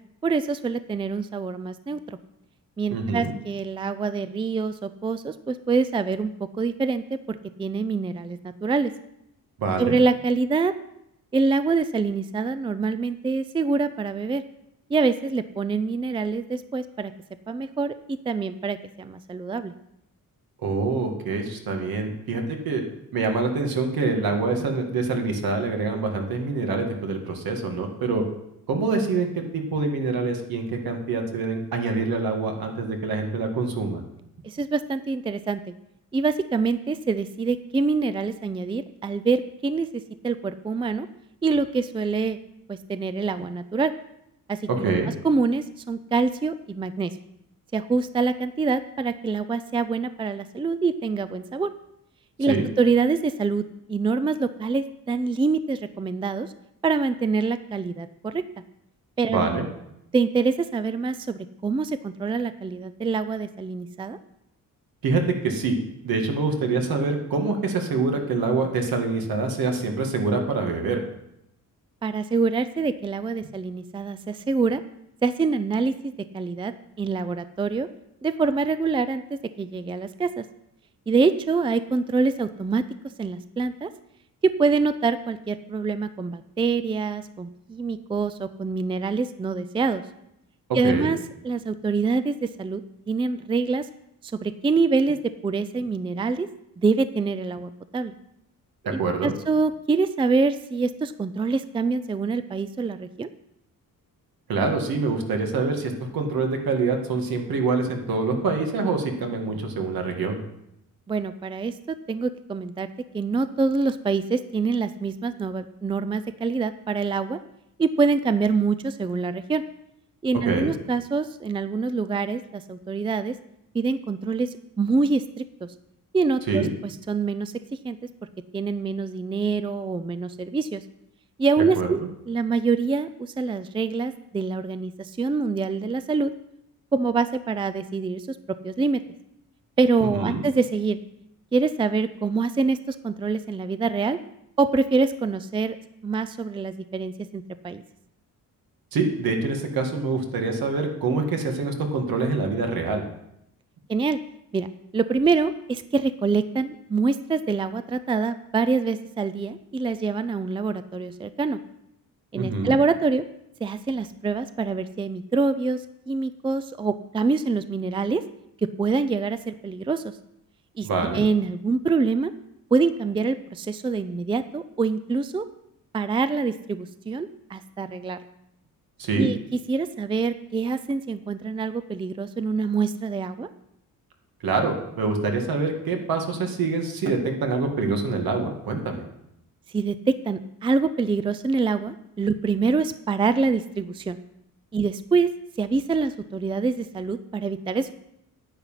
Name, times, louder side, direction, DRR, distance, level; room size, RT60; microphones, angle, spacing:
voice 1, 0.2-2.2 2.8-8.9 9.8-10.7 11.3-14.4 14.9-17.1 17.5-17.9 18.3-19.7 34.4-35.7 36.1-41.1 41.4-42.4 42.7-43.9 44.5-44.9 45.2-47.1 47.7-51.7 52.4-56.5 56.8-58.4 59.2-59.5 60.1-64.2 72.0-74.8 75.2-77.9 78.2-80.4 81.1-82.8 83.2-83.9 84.4-90.0 90.7-91.2 91.4-92.8 93.1-93.9 94.3-96.5 96.8-98.1 98.9-103.3 111.1-112.9 113.1-117.4 117.8-119.6 120.2-123.3 123.7-124.5 124.8-125.7 126.1-127.5 127.8-128.0 128.5-130.8 131.4-136.3 136.9-138.4 138.6-139.0 139.8-141.0 141.5-144.2 144.6-145.8 146.0-147.8 153.9-154.2 154.5-154.7 154.9-161.6 162.3-163.2 163.6-168.2 168.6-170.1 170.8-170.9 171.1-172.3 172.7-175.5 175.9-178.2 179.2-179.4 179.7-183.5 189.7-194.2 194.7-195.3 195.6-197.9, right 4 dB, 15° right, 13 dB, 0.4 m, -25 dB
voice 2, 2.9-3.3 9.6-10.0 20.6-22.8 23.1-28.2 28.7-34.0 44.7-45.1 52.5-52.7 59.3-59.7 65.0-65.7 66.0-71.0 90.8-91.1 98.8-99.3 104.5-110.4 120.5-120.7 126.5-126.7 131.8-131.9 140.1-140.5 148.9-153.0 162.4-162.8 170.8-171.2 179.0-179.3 184.4-189.0, right 4 dB, 80° right, 3 dB, 2.1 m, -25 dB
10.0 x 9.5 x 5.7 m, 0.80 s
wide cardioid pair, 140°, 35 cm